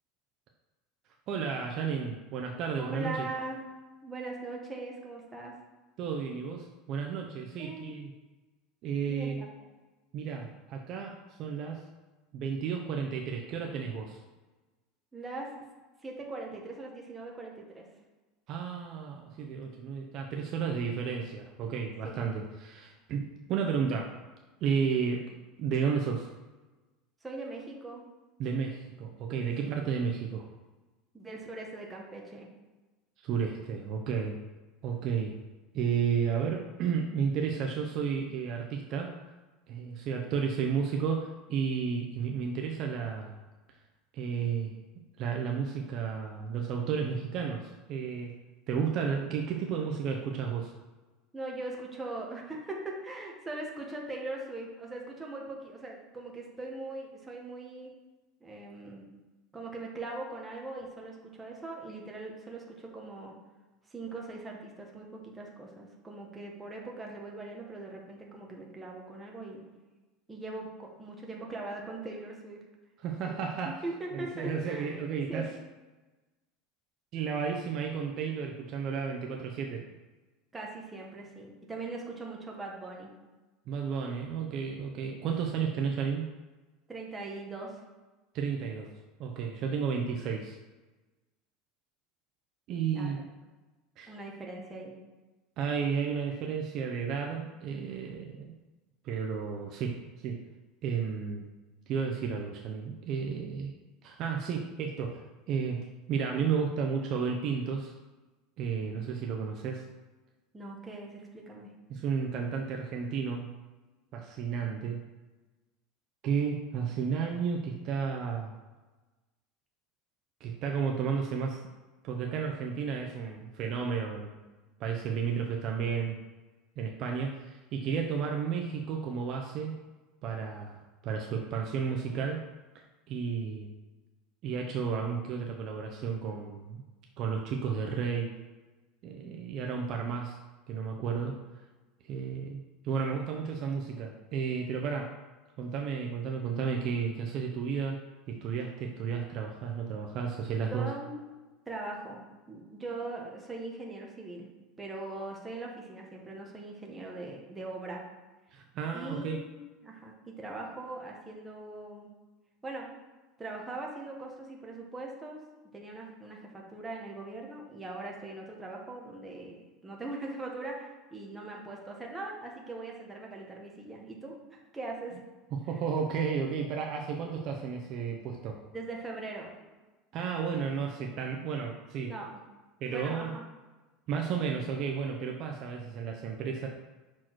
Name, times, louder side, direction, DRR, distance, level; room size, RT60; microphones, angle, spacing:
voice 1, 1.3-3.3 6.0-8.1 8.8-9.4 10.1-11.1 11.4-11.8 12.3-14.2 18.5-24.1 24.6-25.3 25.6-26.3 28.4-30.5 33.2-34.4 34.8-35.4 35.7-39.2 39.7-43.4 44.1-44.7 45.2-48.4 48.7-50.7 73.0-73.8 74.1-75.5 77.1-79.8 83.7-86.2 88.3-88.9 89.2-90.6 92.7-93.2 94.0-94.1 95.6-98.6 99.0-100.0 100.2-100.4 100.8-101.5 101.9-103.7 104.0-107.9 108.6-109.8 111.9-113.5 114.1-115.0 116.2-118.5 120.4-121.6 122.0-124.4 124.8-126.2 126.8-129.7 130.2-132.4 133.1-133.7 134.4-136.8 137.2-138.3 139.0-140.4 140.7-141.4 142.0-145.1 145.6-148.0 148.3-150.9 158.5-159.4 175.6-178.6 180.1-182.1 182.8-183.3 184.1-186.7, right 6 dB, 40° right, 1 dB, 0.6 m, -32 dB
voice 2, 2.8-3.6 4.0-5.5 7.5-7.9 9.1-9.5 15.1-15.5 16.0-17.9 22.0-22.4 27.2-28.0 29.6-29.9 31.1-32.5 51.3-57.9 58.4-59.1 59.5-63.3 63.9-69.6 70.3-72.6 73.3-75.0 75.3-75.5 80.5-83.1 85.0-85.3 86.9-87.8 92.9-93.2 94.1-95.0 110.5-111.7 150.7-151.2 151.7-152.2 152.5-154.5 154.8-158.0 158.9-162.1 162.6-162.9 163.4-165.4 165.7-174.4 174.7-175.2 178.7-179.5 182.0-182.4 182.9-183.4, right 2 dB, 10° right, -1 dB, 1.1 m, -41 dB
6.0 x 4.5 x 4.5 m, 1.2 s
supercardioid pair, 160°, 0 cm